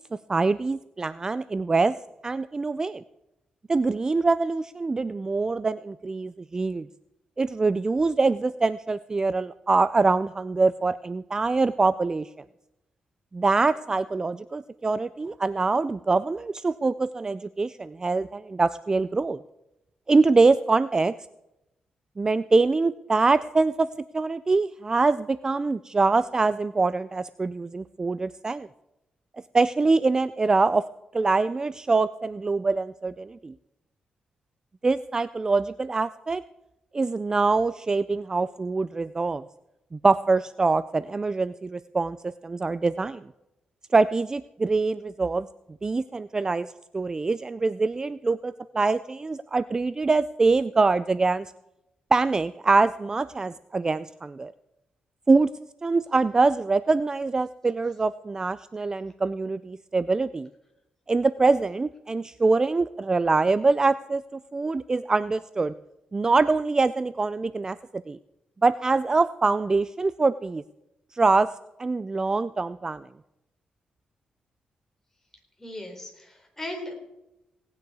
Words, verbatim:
societies plan, invest, and innovate. The Green Revolution did more than increase yields. It reduced existential fear al- ar- around hunger for entire populations. That psychological security allowed governments to focus on education, health, and industrial growth. In today's context, maintaining that sense of security has become just as important as producing food itself, especially in an era of climate shocks and global uncertainty. This psychological aspect is now shaping how food reserves, buffer stocks, and emergency response systems are designed. Strategic grain reserves, decentralized storage, and resilient local supply chains are treated as safeguards against panic as much as against hunger. Food systems are thus recognized as pillars of national and community stability. In the present, ensuring reliable access to food is understood not only as an economic necessity, but as a foundation for peace, trust, and long term planning. Yes. And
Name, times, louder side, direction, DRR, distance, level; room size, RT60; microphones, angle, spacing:
voice 1, 0.3-1.9 2.2-3.0 3.7-6.9 7.4-12.3 13.3-19.4 20.1-21.1 22.2-23.9 24.1-28.7 29.5-30.8 31.1-33.5 34.8-36.4 36.9-39.4 39.9-43.2 43.9-45.5 45.8-46.7 46.9-51.5 52.1-54.5 55.3-55.5 55.8-60.5 61.1-65.7 66.1-68.2 68.6-70.6 71.1-71.5 71.8-73.0, right 3 dB, 25° right, 15 dB, 0.4 m, -24 dB
voice 2, 75.6-76.9, left 1 dB, 15° left, 1 dB, 3.7 m, -37 dB
18.5 x 9.6 x 4.8 m, 0.90 s
cardioid pair, 105°, 3 cm